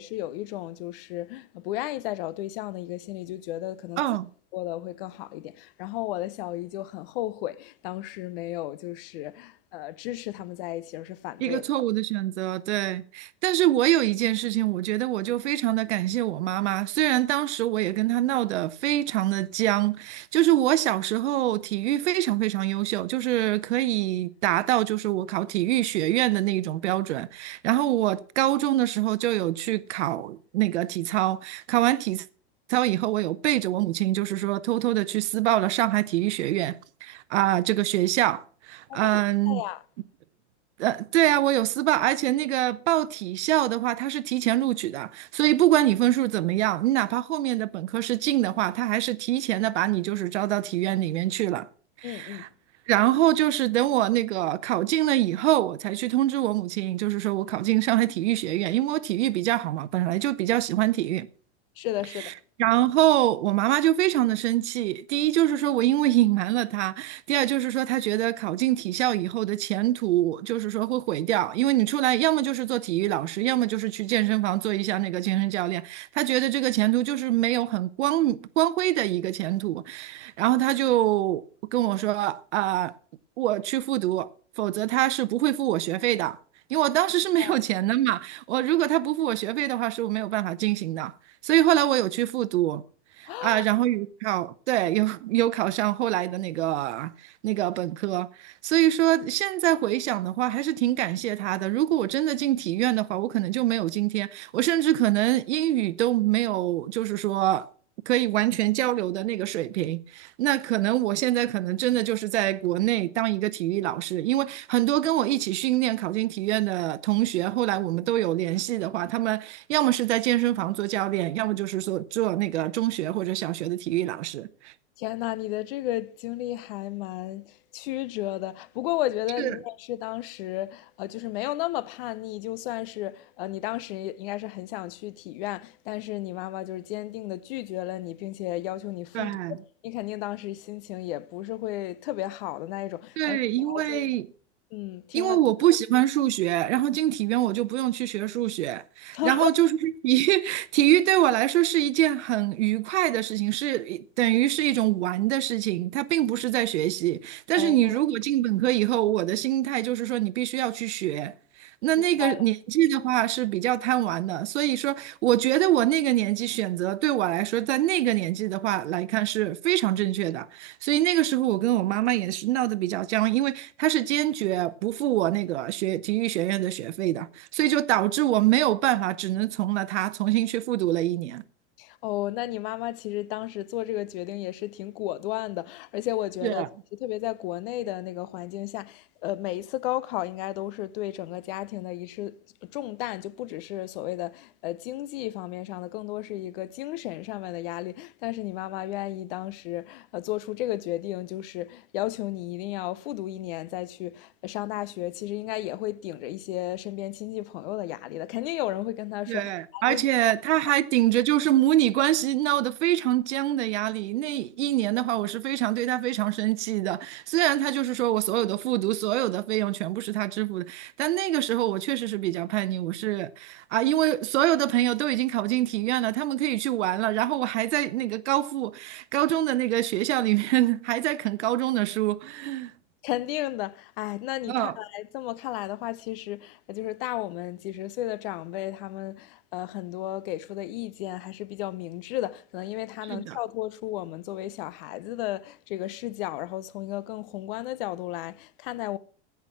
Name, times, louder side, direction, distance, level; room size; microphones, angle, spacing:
voice 1, 0.0-4.0 4.5-11.6 38.9-39.8 52.0-52.5 61.8-62.3 87.4-87.6 93.3-93.6 125.0-144.1 144.7-145.5 149.1-149.5 157.5-158.0 162.0-162.4 181.8-210.3 233.0-249.0, left 16 dB, 50° left, 0.7 m, -33 dB
voice 2, 4.0-4.3 11.4-32.2 32.7-39.6 40.8-51.7 52.0-52.5 52.9-61.3 62.2-62.3 62.6-81.4 81.7-82.9 83.4-84.3 84.6-86.4 86.7-91.1 91.4-92.8 93.2-107.7 108.1-124.7 129.4-129.5 139.1-139.6 143.2-144.3 145.1-161.3 161.6-181.4 186.4-186.7 209.3-232.7 234.5-234.7 243.1-243.4, right 14 dB, 75° right, 0.7 m, -25 dB
15.5 x 5.9 x 5.8 m
supercardioid pair, 135°, 35 cm